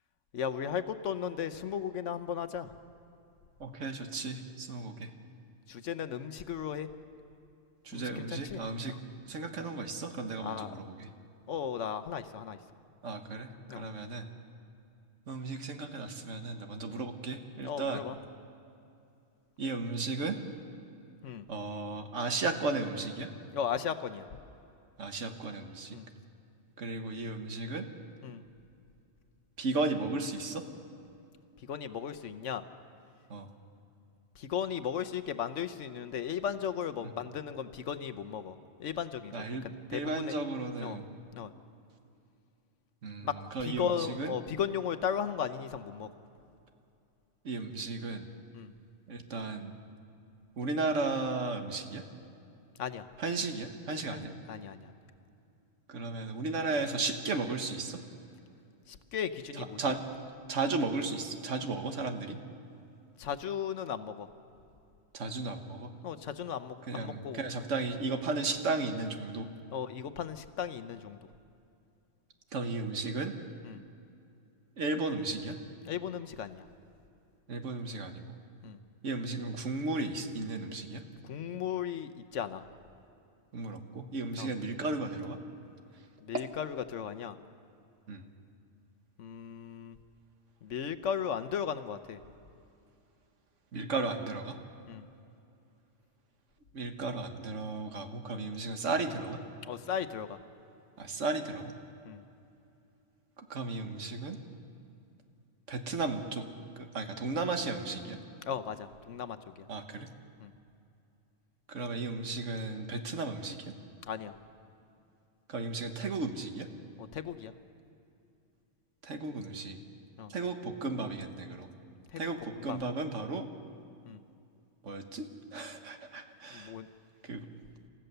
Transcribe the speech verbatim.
야, 우리 할 것도 없는데 스무고개나 한번 하자. 오케이, 좋지. 스무고개. 주제는 음식으로 해. 주제 음식 음식? 괜찮지? 아, 음식 생각해 놓은 거 있어? 그럼 내가 먼저 아, 물어보게. 어, 나 하나 있어, 하나 있어. 아, 그래? 어, 그러면은 음식 생각해 놨으면은 내가 먼저 물어볼게. 어, 일단 물어봐. 이 음식은 응. 어, 아시아권의 음식이야? 어, 아시아권이야. 아시아권의 음식. 응, 그리고 이 음식은 응. 비건이 먹을 수 있어? 비건이 먹을 수 있냐? 어. 비건이 먹을 수 있게 만들 수 있는데 일반적으로 뭐 만드는 건 비건이 못 먹어. 일반적인 아, 거. 일, 그러니까 대부분의 어, 일반적으로는 어, 음, 막 그럼 이 비건 어 음식은 비건용을 따로 하는 거 아닌 이상 못 먹어. 이 음식은 음. 일단 우리나라 음식이야? 아니야. 한식이야? 한식 아니야? 아니야, 아니야. 그러면 우리나라에서 쉽게 먹을 수 있어? 쉽게의 기준이 자, 뭐지? 자, 자주 먹을 수 있어? 자주 먹어 사람들이? 자주는 안 먹어. 자주는 안 먹어? 어, 자주는 안 먹, 안 그냥 그냥 먹고. 적당히 이거 파는 식당이 있는 정도? 어, 이거 파는 식당이 있는 정도. 그럼 이 음식은 음. 일본 음식이야? 일본 음식 아니야. 일본 음식 아니고 음. 이 음식은 국물이 있, 있는 음식이야? 국물이 있지 않아. 국물 없고 이 어, 음식엔 밀가루가 들어가? 밀가루가 들어가냐? 음. 음, 밀가루 안 들어가는 것 같아. 밀가루 안 들어가? 음. 밀가루 안 들어가고 그럼 이 음식은 쌀이 들어가? 어, 쌀이 들어가. 아, 쌀이 들어가. 음. 그- 그럼 이 음식은 베트남 쪽, 그, 아, 그러니까 동남아시아 음식이야? 어, 맞아. 동남아 쪽이야. 아, 그래? 음. 그러면 이 음식은 베트남 음식이야? 아니야. 그럼 이 음식은 태국 음식이야? 어, 태국이야. 태국 음식. 어, 태국 볶음밥이겠네, 그럼. 태국 태국 볶음밥. 볶음밥은 바로 음. 뭐였지? 뭐, 그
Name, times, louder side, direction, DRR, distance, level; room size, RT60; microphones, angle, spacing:
voice 1, 0.3-2.7 5.7-6.9 7.9-9.0 10.4-10.7 11.5-12.6 13.7-13.8 16.9-17.0 17.6-18.2 21.2-21.4 23.5-24.3 25.9-26.1 28.2-28.4 31.7-32.6 34.4-40.3 40.8-41.0 41.3-41.5 43.2-43.3 43.6-46.1 48.5-48.7 52.8-53.0 54.1-54.2 54.5-54.9 58.9-59.8 63.2-64.3 66.0-67.4 69.7-71.2 73.6-73.8 75.8-76.6 78.6-78.8 81.2-82.6 84.4-84.5 86.2-87.4 89.2-90.0 90.6-92.2 94.9-95.0 99.6-100.4 102.0-102.2 108.4-109.7 110.4-110.5 114.1-114.3 117.0-117.5 120.2-120.3 122.1-122.2 122.6-122.8 124.0-124.2 126.5-126.9, left 8 dB, 80° left, 11 dB, 1.2 m, -36 dB
voice 2, 3.6-5.1 7.8-9.0 9.2-11.1 13.0-14.3 15.3-18.0 19.6-20.4 21.5-23.3 25.0-26.0 26.8-27.9 29.6-30.6 33.3-33.5 37.0-37.1 39.3-41.0 43.0-44.3 47.4-48.3 49.1-49.7 50.6-52.0 53.2-54.3 55.9-58.0 59.6-60.0 60.5-62.4 65.1-65.9 66.9-69.5 72.5-73.3 74.8-75.6 77.5-78.3 79.0-81.0 83.5-85.4 88.1-88.2 93.7-94.6 96.7-99.4 101.0-101.7 103.4-104.4 105.7-106.5 106.8-108.2 109.7-110.1 111.7-113.7 115.5-116.7 119.0-119.8 120.3-121.7 122.2-123.5 124.8-126.7 127.2-127.5, right 3 dB, 85° right, 6 dB, 1.7 m, -35 dB
28.0 x 14.5 x 6.8 m, 2.6 s
omnidirectional pair, 1.2 m